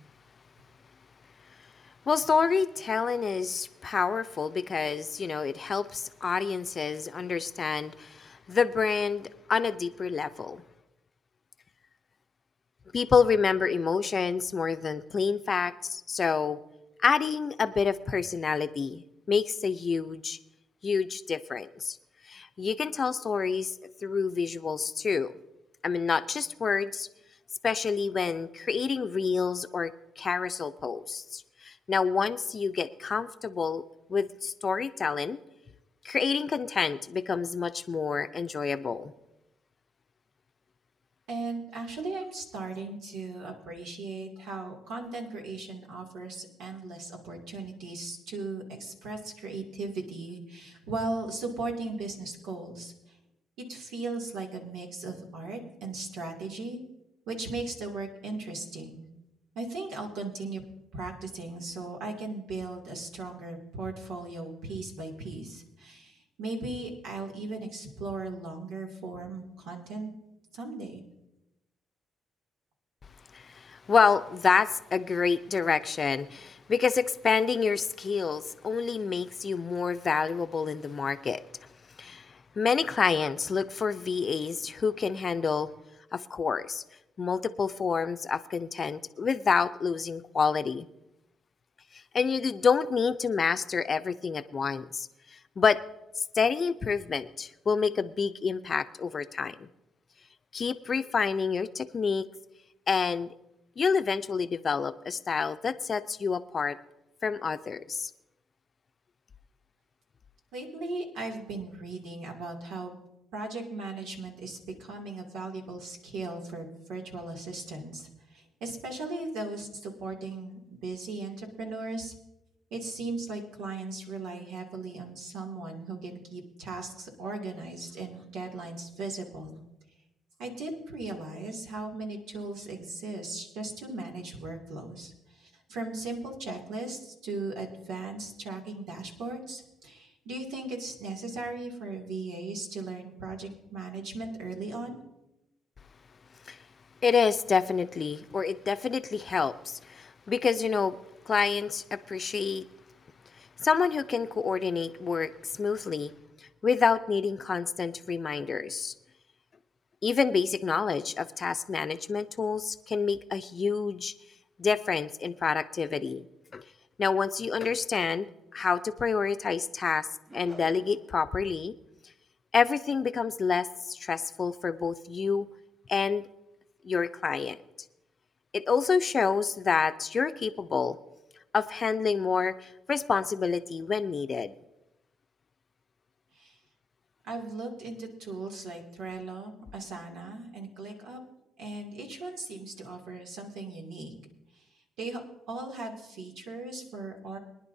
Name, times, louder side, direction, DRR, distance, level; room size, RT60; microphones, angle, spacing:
voice 1, 2.1-10.6 12.9-16.6 17.0-20.4 20.8-22.0 22.3-23.7 24.0-25.3 25.8-27.1 27.6-33.8 34.1-35.4 36.0-39.1 73.3-81.4 82.0-82.3 82.6-85.7 86.1-86.8 87.2-90.9 92.1-95.8 96.2-99.7 100.5-102.3 102.9-103.3 103.8-106.8 107.2-108.1 146.5-146.6 147.0-151.0 151.3-152.6 153.6-156.1 156.6-158.9 160.0-164.1 164.6-166.3 166.5-166.6 167.0-170.1 170.3-171.7 172.5-175.5 175.9-176.2 176.8-177.6 178.5-181.0 181.5-182.6 182.9-184.5, left 5 dB, 40° left, 11 dB, 0.6 m, -28 dB
voice 2, 41.3-52.9 53.6-56.8 57.3-59.1 59.5-60.6 60.9-70.1 70.5-71.0 110.5-112.9 113.3-122.1 122.7-129.6 130.4-145.0 186.3-186.5 187.2-191.2 191.6-194.1 195.0-195.2 195.5-197.4, right 3 dB, 90° right, 1 dB, 2.5 m, -38 dB
sound 1, 170.3-171.2, right 1 dB, 25° right, 2.5 m, -46 dB
23.0 x 10.5 x 2.7 m, 0.92 s
cardioid pair, 90°, 0 cm